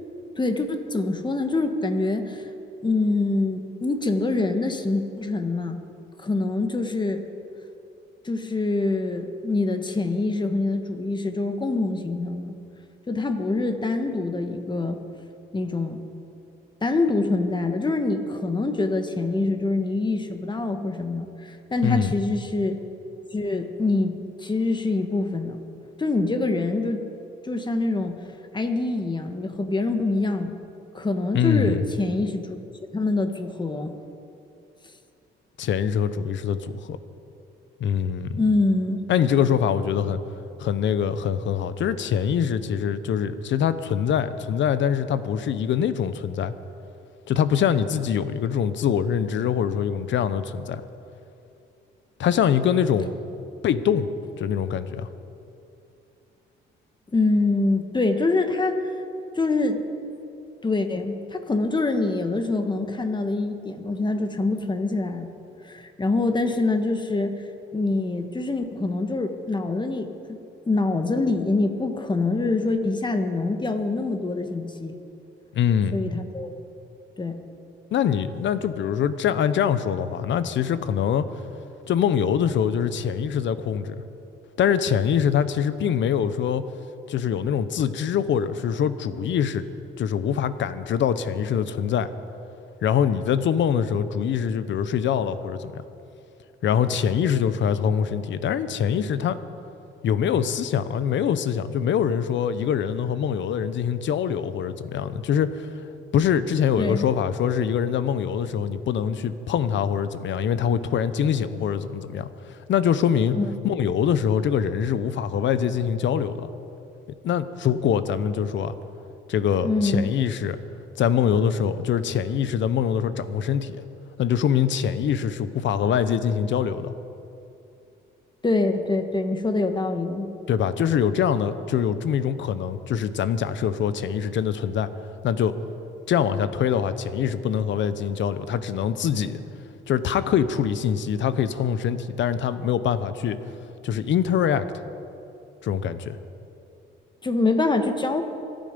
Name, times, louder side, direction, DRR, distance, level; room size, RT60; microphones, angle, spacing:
voice 1, 0.4-2.5 2.8-5.8 6.2-7.2 8.2-12.5 13.1-15.0 15.5-16.0 16.8-22.8 23.3-25.6 26.0-27.1 27.4-28.2 28.5-30.6 30.9-32.6 32.9-33.9 38.4-39.0 57.1-58.8 59.3-59.8 60.6-65.3 65.6-67.4 67.7-70.4 70.7-75.0 75.9-76.5 77.2-77.4 106.8-107.1 113.3-113.5 119.6-120.1 128.4-130.3 147.2-148.2, left 3 dB, 20° left, 7 dB, 1.5 m, -25 dB
voice 2, 21.8-22.1 31.3-31.8 35.6-37.0 37.8-38.4 39.1-40.2 40.6-46.5 47.3-50.8 52.2-53.1 53.6-54.1 54.4-55.1 75.5-76.0 77.9-81.2 81.9-84.0 84.6-86.6 87.1-89.6 90.0-92.1 92.8-95.8 96.6-99.4 100.0-105.7 106.1-113.4 113.6-116.5 117.2-118.7 119.3-120.6 121.0-123.8 124.2-126.9 130.5-134.9 135.2-135.6 136.1-139.4 139.9-143.4 143.8-144.6 145.6-146.2, left 8 dB, 70° left, 13 dB, 0.9 m, -24 dB
26.5 x 9.2 x 5.3 m, 2.7 s
cardioid pair, 90°, 20 cm